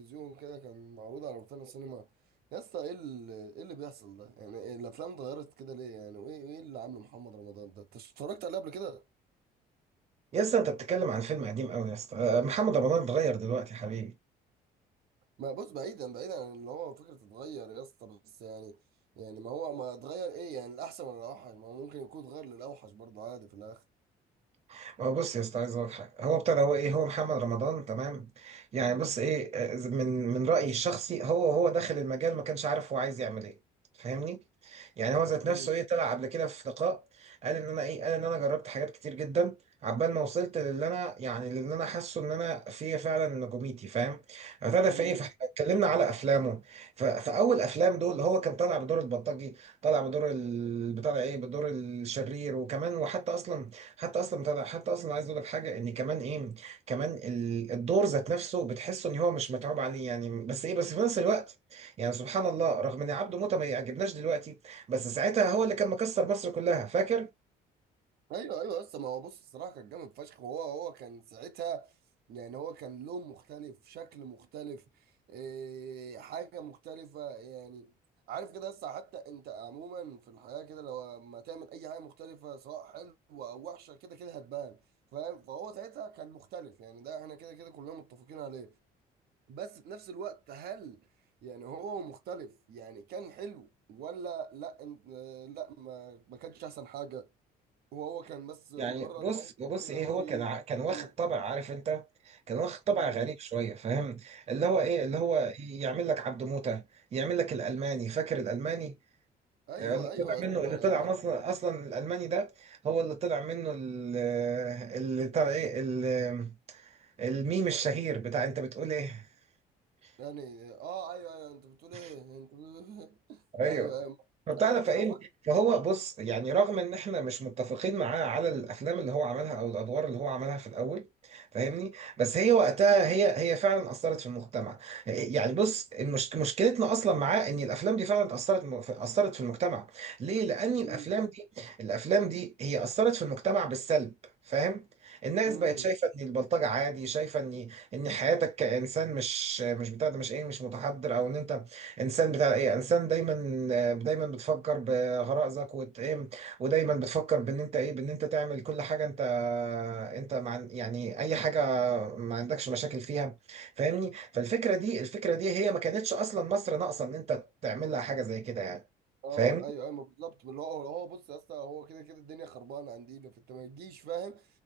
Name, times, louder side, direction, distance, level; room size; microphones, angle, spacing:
voice 1, 0.0-2.1 2.5-9.0 15.4-18.8 19.2-23.8 35.4-35.7 40.8-40.9 44.9-45.3 68.3-71.9 72.3-74.8 75.3-77.9 78.3-84.8 85.1-88.7 89.5-91.1 91.4-97.3 97.9-99.3 99.8-100.5 100.9-101.1 102.9-103.2 105.1-105.3 109.7-111.1 120.2-124.2 124.6-125.2 140.8-141.1 145.5-145.9 169.2-174.5, right 7 dB, 65° right, 0.9 m, -42 dB
voice 2, 10.3-14.1 24.7-33.5 34.0-39.6 39.8-67.3 98.8-106.8 107.1-109.0 109.8-119.3 122.0-122.1 123.5-123.9 124.5-125.1 125.5-144.1 144.5-168.8 169.4-169.6, right 5 dB, 40° right, 0.7 m, -30 dB
3.5 x 3.0 x 2.2 m
cardioid pair, 110°, 17 cm